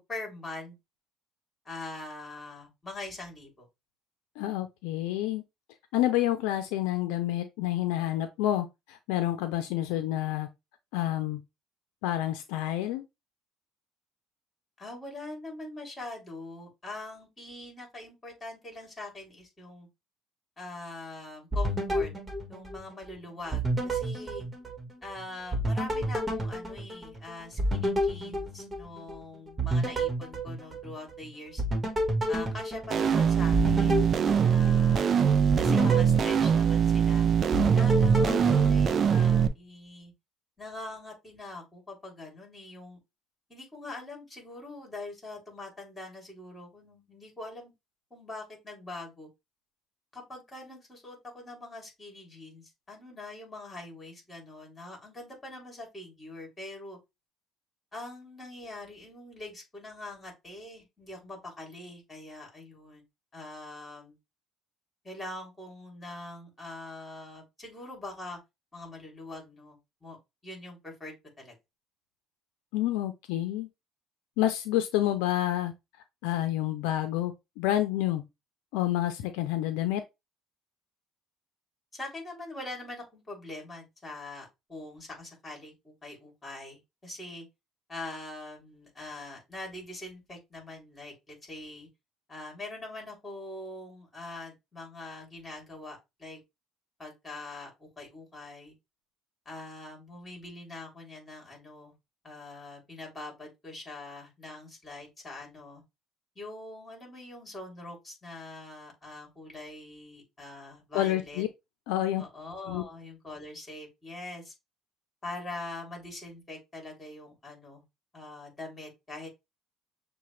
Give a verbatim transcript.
per month, ah, mga isang libo. Ah, okey. Ano ba yung klase ng damit na hinahanap mo? Meron ka bang sinusunod na, um, parang style? Ah, wala naman masyado. Ang pinakaimportante lang sa'kin is yung, ah, comfort, yung mga maluluwag. Kasi, ah, marami na akong ano, eh, ah, skinny jeans nung mga naipon ko nung throughout the years. Ah, kasya pa naman sa'kin, ah, kasi mga stretch naman sila. Kaya lang ano na, eh, ah, eh, nangangati na ako kapag gano'n, eh, yung hindi ko nga alam siguro dahil sa tumatanda na siguro ako 'no, hindi ko alam kung bakit nagbago. Kapagka nagsusuot ako ng mga skinny jeans, ano na yung mga high waist gano'n, na ang ganda pa naman sa figure pero ang nangyayari yung legs ko nangangati, hindi ako mapakali kaya ayun, um, kailangan kong ng, ah, siguro baka mga maluluwag 'no, mo yun yung preferred ko talaga. Hmm, okey. Mas gusto mo ba, ah, yung bago, brand new o mga secondhand na damit? Sa'kin naman wala naman akong problema sa kung saka-sakaling ukay-ukay. Kasi, um, ah, nadi-disinfect naman like let's say, ah, meron naman akong, ah, mga ginagawa like pagka ukay-ukay, ah, bumibili na ako niyan ng ano, ah, binababad ko siya ng slide sa ano, yung alam mo yung Sunrocks na, ah, kulay, ah, Color violet? slip? Oo, yung color slip. Oo, yung color safe, yes. Para ma-disinfect talaga yung ano, ah, damit kahit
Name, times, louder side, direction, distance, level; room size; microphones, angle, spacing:
voice 1, 0.1-0.7 1.6-3.7 14.8-19.9 20.6-22.1 22.5-24.5 25.0-31.6 32.3-35.1 35.6-37.3 37.7-40.1 40.6-43.0 43.5-47.7 48.1-49.3 50.1-57.0 57.9-63.0 63.3-64.2 65.0-68.4 68.7-70.2 70.4-71.5 81.9-87.5 87.9-91.9 92.3-96.4 97.0-98.7 99.4-101.9 102.2-105.8 106.3-111.4 112.2-114.5 115.2-117.8 118.1-119.3, left 2 dB, 20° left, 3.0 m, -43 dB
voice 2, 4.4-5.4 5.9-10.5 10.9-11.4 12.0-13.0 72.7-73.7 74.4-75.7 76.2-78.2 78.7-80.0 110.9-111.5 111.9-112.2 112.7-112.8, left 13 dB, 85° left, 0.6 m, -28 dB
sound 1, 21.5-23.1 23.5-25.1 25.5-29.2 29.6-31.2 31.6-35.1 35.5-37.1 37.5-39.5, right 1 dB, 20° right, 1.4 m, -30 dB
sound 2, 32.9-39.5, right 7 dB, 40° right, 0.4 m, -23 dB
6.7 x 2.3 x 3.1 m
cardioid pair, 105°, 0 cm